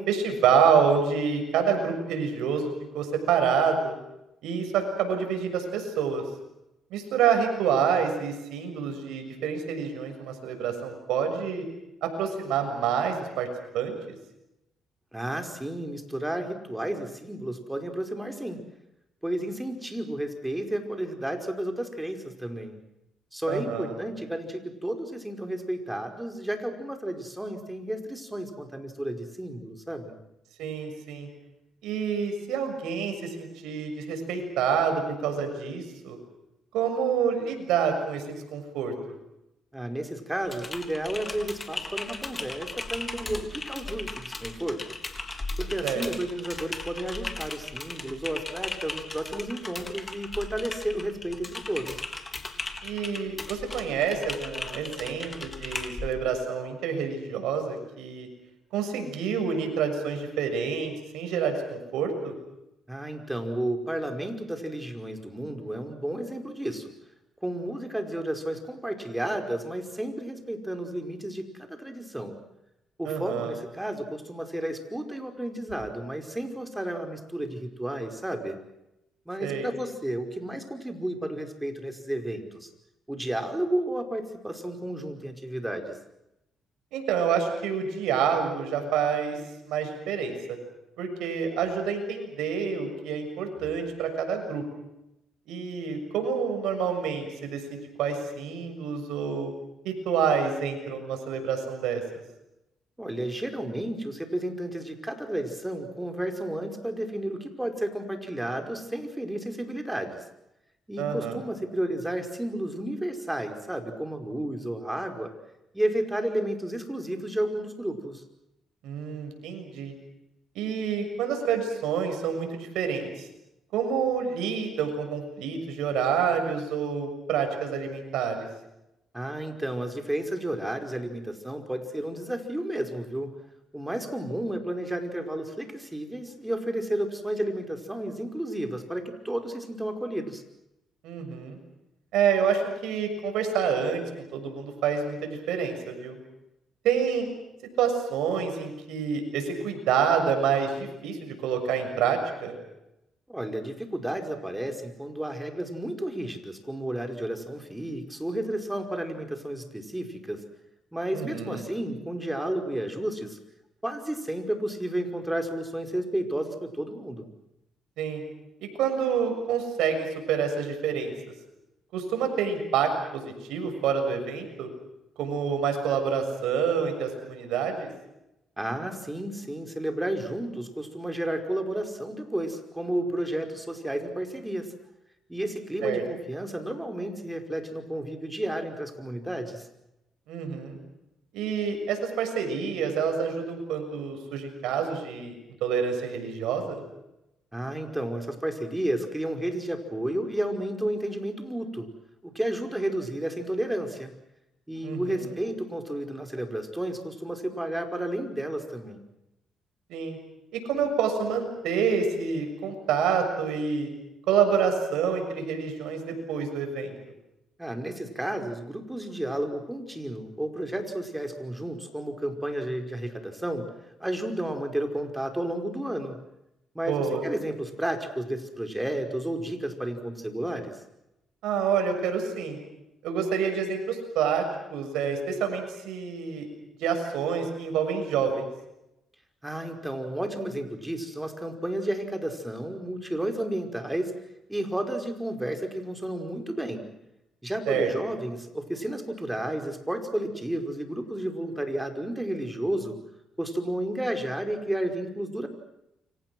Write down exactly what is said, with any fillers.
festival onde cada grupo religioso ficou separado e isso acabou dividindo as pessoas. Misturar rituais e símbolos de diferentes religiões numa celebração pode aproximar mais os participantes? Ah, sim, misturar rituais e símbolos podem aproximar sim, pois incentiva o respeito e a curiosidade sobre as outras crenças também. Só é Aham. importante garantir que todos se sintam respeitados, já que algumas tradições têm restrições quanto à mistura de símbolos, sabe? Sim, sim. E se alguém se sentir desrespeitado por causa disso, como lidar com esse desconforto? Ah, nesses casos, o ideal é abrir espaço para uma conversa para entender o que causou esse desconforto, porque assim os Certo. organizadores podem ajustar os símbolos ou as práticas nos próximos encontros e fortalecer o respeito entre todos. E você conhece algum exemplo de celebração interreligiosa que conseguiu unir tradições diferentes sem gerar desconforto? Ah, então, o Parlamento das Religiões do Mundo é um bom exemplo disso, com músicas e orações compartilhadas, mas sempre respeitando os limites de cada tradição. O foco, nesse Aham. caso, costuma ser a escuta e o aprendizado, mas sem forçar a mistura de rituais, sabe? Mas para Sei. você, o que mais contribui para o respeito nesses eventos? O diálogo ou a participação conjunta em atividades? Então, eu acho que o diálogo já faz mais diferença, porque ajuda a entender o que é importante para cada grupo. E como normalmente se decide quais símbolos ou rituais entram numa celebração dessas? Olha, geralmente os representantes de cada tradição conversam antes para definir o que pode ser compartilhado sem ferir sensibilidades. E costuma-se Aham. priorizar símbolos universais, sabe, como a luz ou a água, e evitar elementos exclusivos de algum dos grupos. Hum, entendi. E quando as tradições são muito diferentes, como lidam com conflitos de horários ou práticas alimentares? Ah, então, as diferenças de horários e alimentação pode ser um desafio mesmo, viu? O mais comum é planejar intervalos flexíveis e oferecer opções de alimentações inclusivas para que todos se sintam acolhidos. Uhum. É, eu acho que conversar antes com todo mundo faz muita diferença, viu? Tem situações em que esse cuidado é mais difícil de colocar em prática? Olha, dificuldades aparecem quando há regras muito rígidas, como horários de oração fixo ou restrição para alimentações específicas, mas mesmo Uhum. assim, com diálogo e ajustes, quase sempre é possível encontrar soluções respeitosas para todo mundo. Sim. E quando conseguem superar essas diferenças, costuma ter impacto positivo fora do evento, como mais colaboração entre as comunidades? Ah, sim, sim, celebrar juntos costuma gerar colaboração depois, como projetos sociais em parcerias. E esse clima de Certo. confiança normalmente se reflete no convívio diário entre as comunidades. Uhum. E essas parcerias, elas ajudam quando surgem casos de intolerância religiosa? Ah, então, essas parcerias criam redes de apoio e aumentam o entendimento mútuo, o que ajuda a reduzir essa intolerância. E o Uhum. respeito construído nas celebrações costuma se pagar para além delas também. Sim. E como eu posso manter esse contato e colaboração entre religiões depois do evento? Ah, nesses casos, grupos de diálogo contínuo ou projetos sociais conjuntos, como campanhas de de arrecadação, ajudam a manter o contato ao longo do ano. Mas você quer Boa. exemplos práticos desses projetos ou dicas para encontros regulares? Ah, olha, eu quero sim. Eu gostaria de exemplos práticos, eh, especialmente se de ações que envolvem jovens. Ah, então, um ótimo exemplo disso são as campanhas de arrecadação, multirões ambientais e rodas de conversa que funcionam muito bem. Já para os Certo. jovens, oficinas culturais, esportes coletivos e grupos de voluntariado interreligioso costumam engajar e criar vínculos duradouros.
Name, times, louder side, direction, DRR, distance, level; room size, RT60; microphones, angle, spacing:
voice 1, 0.0-3.9 4.4-6.2 6.9-11.6 12.0-13.5 13.7-14.0 23.5-23.9 30.6-31.3 31.8-36.2 36.7-38.9 45.8-46.0 52.8-58.3 58.7-62.3 73.0-73.5 79.4-79.7 86.9-89.4 89.7-90.6 91.0-94.6 95.5-99.5 99.8-102.0 111.0-111.4 118.8-119.9 120.5-123.3 123.7-128.5 141.0-141.6 142.1-146.2 146.8-147.3 147.8-152.5 161.1-161.6 168.0-168.2 168.6-171.1 171.9-174.7 175.2-177.9 185.8-186.0 190.3-190.8 191.3-196.8 204.8-205.3 209.9-210.2 210.5-213.9 214.3-216.9 226.9-227.2 231.4-232.6 233.0-234.4 234.7-236.5 236.8-238.4 247.7-247.9, right 6 dB, 90° right, 5 dB, 6.7 m, -27 dB
voice 2, 15.1-18.6 19.2-22.8 23.3-30.2 39.7-44.8 45.6-52.0 62.9-66.9 67.4-72.4 73.0-78.6 79.2-82.7 83.1-86.0 103.0-110.2 110.9-115.3 115.7-118.2 129.1-133.3 133.7-140.4 153.3-160.4 160.9-163.4 163.8-167.3 178.6-184.7 185.3-189.7 197.5-201.9 202.2-204.1 204.7-209.0 217.6-223.7 224.0-226.2 226.7-230.8 239.4-244.1 244.5-246.8 247.4-252.9 253.4-255.5, right 1 dB, 10° right, 5 dB, 5.1 m, -32 dB
Typing, 40.4-56.1, left 3 dB, 25° left, 3.8 m, -37 dB
30.0 x 25.5 x 6.3 m, 0.89 s
cardioid pair, 90°, 0 cm